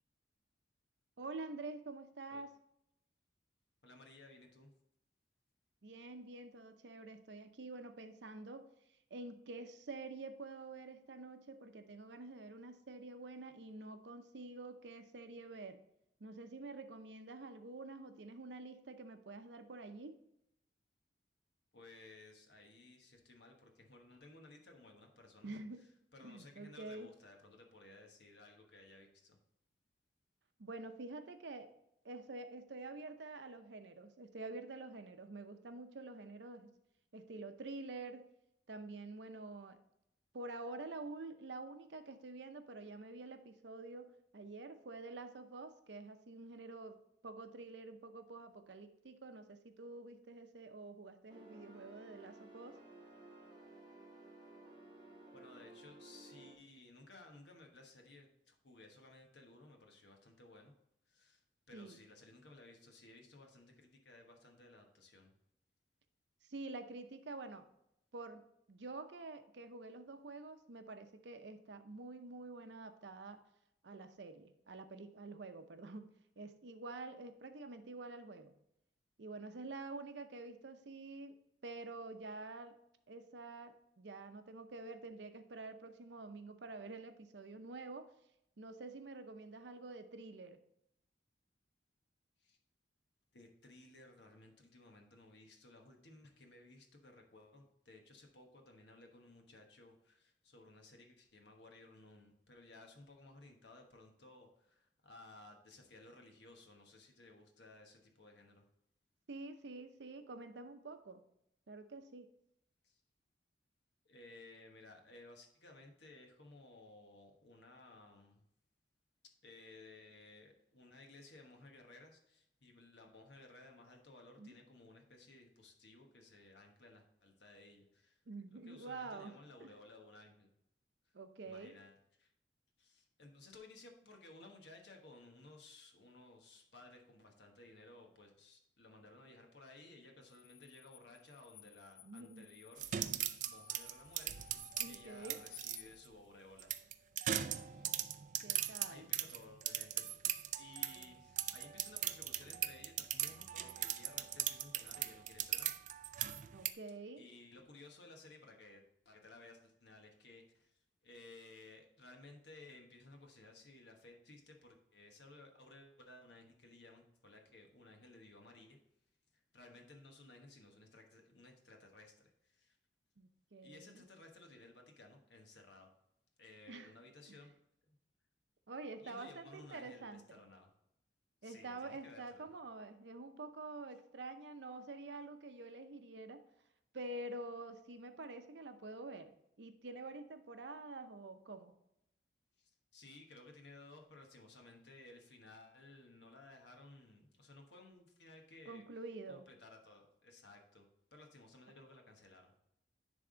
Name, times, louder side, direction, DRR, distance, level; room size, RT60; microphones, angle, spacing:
voice 1, 1.2-2.6 5.8-8.7 9.1-15.8 16.2-20.1 25.4-25.8 26.2-27.1 30.6-31.7 32.0-36.7 37.1-38.2 38.7-39.8 40.3-47.0 47.2-52.8 61.7-62.0 66.5-67.7 68.1-73.4 73.8-76.1 76.4-78.5 79.2-82.8 83.1-88.1 88.6-90.6 109.3-111.2 111.7-112.3 124.4-124.5 128.3-129.7 131.1-131.8 142.0-142.5 144.8-145.4 148.4-149.1 156.5-157.2 173.2-174.0 176.7-176.9 177.3-177.4 178.7-180.4 181.4-186.4 186.9-189.3 189.6-191.7 198.7-199.5, right 3 dB, 70° right, 9 dB, 0.6 m, -48 dB
voice 2, 3.8-4.7 21.7-25.6 26.1-29.4 55.3-60.7 61.1-61.4 61.7-65.3 92.4-92.6 93.3-108.7 112.8-113.0 114.0-118.4 119.2-128.2 128.5-130.5 131.1-131.2 131.5-132.3 132.8-142.8 143.4-146.7 147.6-147.9 148.9-150.1 150.6-155.7 157.2-168.8 169.5-172.8 173.6-175.9 176.4-177.5 177.9-178.0 179.0-180.7 181.4-182.5 192.6-198.8 199.3-202.5, left 2 dB, 70° left, 3 dB, 1.2 m, -58 dB
sound 1, 51.3-56.5, right 2 dB, 25° right, 1.3 m, -57 dB
sound 2, 140.2-146.1, left 15 dB, 40° left, 0.4 m, -58 dB
sound 3, 142.8-145.8 146.6-151.1 151.4-156.7, right 11 dB, 45° right, 0.3 m, -39 dB
10.0 x 3.5 x 3.8 m, 0.77 s
head